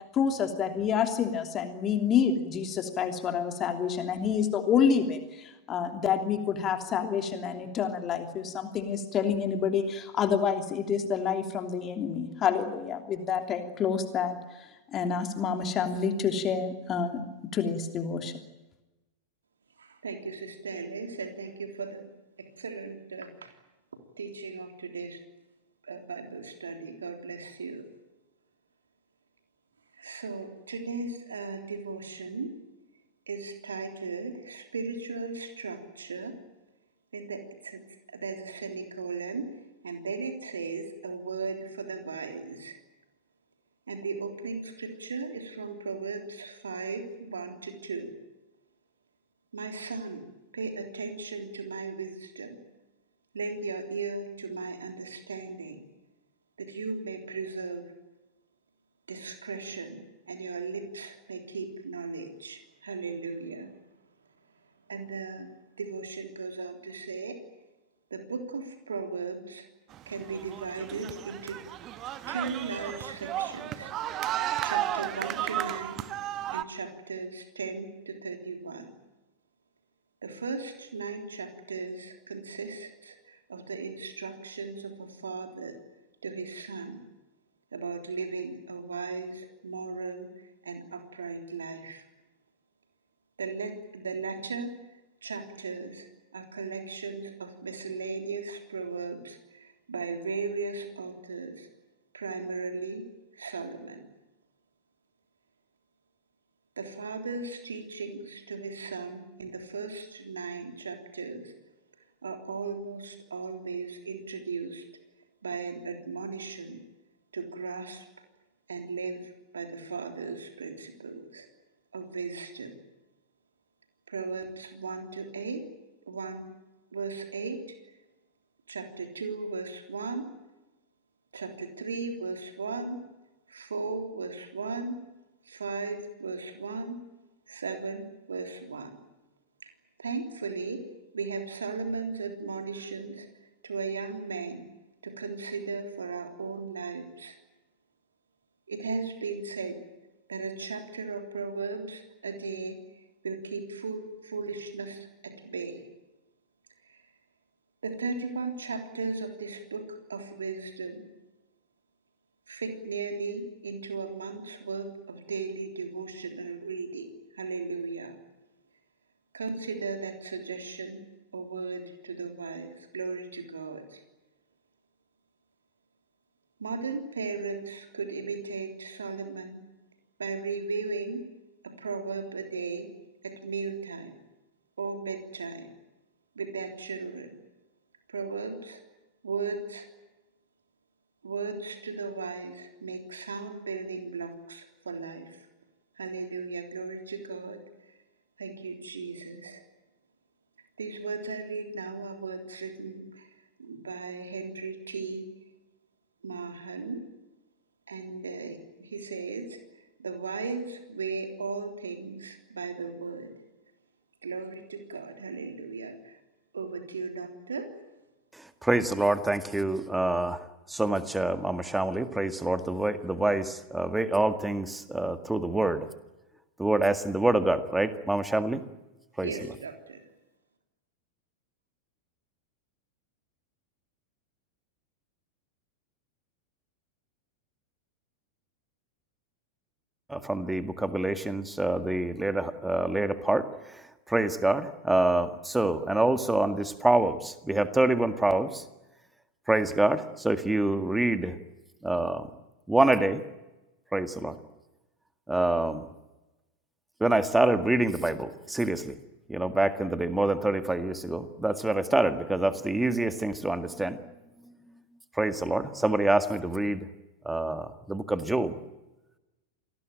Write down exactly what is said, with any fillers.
proves us that we are sinners and we need Jesus Christ for our salvation, and He is the only way uh, that we could have salvation and eternal life. If something is telling anybody otherwise, it is the lie from the enemy. Hallelujah. With that, I close that and ask Mama Shamli to share uh, today's devotion. Thank you, Sister Alice, and thank you for the excellent uh, teaching of today's uh, Bible study. God bless you. So today's uh, devotion is titled Spiritual Structure. With the, there's a semicolon, and then it says a word for the wise. And the opening scripture is from Proverbs five, one to two. My son, pay attention to my wisdom. Lend your ear to my understanding, that you may preserve discretion and your lips may keep knowledge. Hallelujah. And the devotion goes on to say, the book of Proverbs can be divided into parallel sections, in chapters ten to thirty-one. The first nine chapters consist of the instructions of a father to his son about living a wise, moral, and upright life. The, le- the latter chapters are collections of miscellaneous proverbs by various authors, primarily Solomon. The father's teachings to his son in the first nine chapters are almost always introduced by an admonition to grasp and live by the father's principles of wisdom. Proverbs one to eight, one verse eight, chapter two verse one, chapter three verse one, four verse one, five verse one, seven verse one. Thankfully, we have Solomon's admonitions to a young man to consider for our own lives. It has been said that a chapter of Proverbs a day will keep foolishness at bay. The thirty-one chapters of this book of wisdom fit nearly into a month's worth of daily devotional reading. Hallelujah. Consider that suggestion, a word to the wise. Glory to God. Modern parents could imitate Solomon by reviewing a proverb a day at mealtime or bedtime with their children. Proverbs, words, words to the wise make sound building blocks for life. Hallelujah, glory to God. Thank you, Jesus. These words I read now are words written by Henry T. Mahan, and uh, he says, the wise weigh all things by the word. Glory to God. Hallelujah. Over to you, Doctor. Praise the Lord. Thank you uh, so much, uh, Mama Shamli. Praise the Lord. The, way, the wise uh, weigh all things uh, through the word. The word as in the word of God, right, Mama Shamli? Praise yes, the Lord. Doctor. Uh, from the book of Galatians, uh, the later, uh, later part. Praise God. Uh, so, and also on these Proverbs, we have thirty-one Proverbs. Praise God. So if you read uh, one a day, praise the Lord. Um, when I started reading the Bible, seriously, you know, back in the day, more than thirty-five years ago, that's where I started because that's the easiest things to understand. Praise the Lord. Somebody asked me to read uh, the book of Job.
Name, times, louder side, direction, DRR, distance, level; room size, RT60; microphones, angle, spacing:
voice 1, 0.1-14.4 14.9-18.3, left 7 dB, 30° left, 6 dB, 3.0 m, -28 dB
voice 2, 19.8-22.1 22.4-23.5 24.2-25.2 25.8-27.9 29.9-32.5 33.3-36.4 37.1-37.8 38.1-39.4 39.8-42.8 43.9-48.1 49.5-50.2 50.5-52.6 53.3-55.8 56.6-57.9 59.1-63.7 64.9-65.5 65.8-67.4 68.1-69.7 70.1-71.6 72.3-73.9 74.6-76.1 76.5-78.9 80.2-85.8 86.2-87.1 87.7-92.1 93.4-94.7 95.2-96.1 96.3-101.7 102.1-103.1 103.3-104.1 106.8-111.5 112.2-114.8 115.4-116.8 117.3-118.1 118.7-121.5 121.9-122.8 124.1-125.6 126.1-126.5 126.9-127.6 128.7-130.3 131.3-133.0 133.5-135.0 135.5-137.0 137.5-138.9 139.6-139.7 140.0-140.8 141.1-143.3 143.6-144.7 145.0-147.4 148.7-149.8 150.3-152.8 153.2-155.9 156.8-157.0 157.8-161.1 162.5-168.2 169.3-171.0 171.3-174.0 176.6-179.6 180.2-181.2 181.6-182.9 183.2-184.2 184.8-185.7 186.4-187.4 188.1-188.8 189.2-189.9 191.2-195.5 196.0-197.6 198.4-199.6 200.8-203.3 203.6-205.3 206.2-207.0 207.9-209.6 210.0-213.3 214.2-216.2 216.5-217.7 229.2-230.0, right 4 dB, 70° right, 6 dB, 3.4 m, -36 dB
sound 1, 69.9-76.6, right 12 dB, 35° right, 1.3 m, -33 dB
voice 3, 218.6-220.4 220.7-223.5 223.7-225.8 226.6-228.6 229.2-229.3 240.1-243.4 244.1-248.5 249.5-251.3 251.8-252.2 252.7-253.2 253.9-254.3 255.3-255.8 257.0-258.9 259.3-264.0 265.2-266.8 267.3-268.5, right 2 dB, 5° right, 10 dB, 1.9 m, -26 dB
27.5 x 19.5 x 9.0 m, 1.0 s
figure-of-eight pair, 90°, 0 cm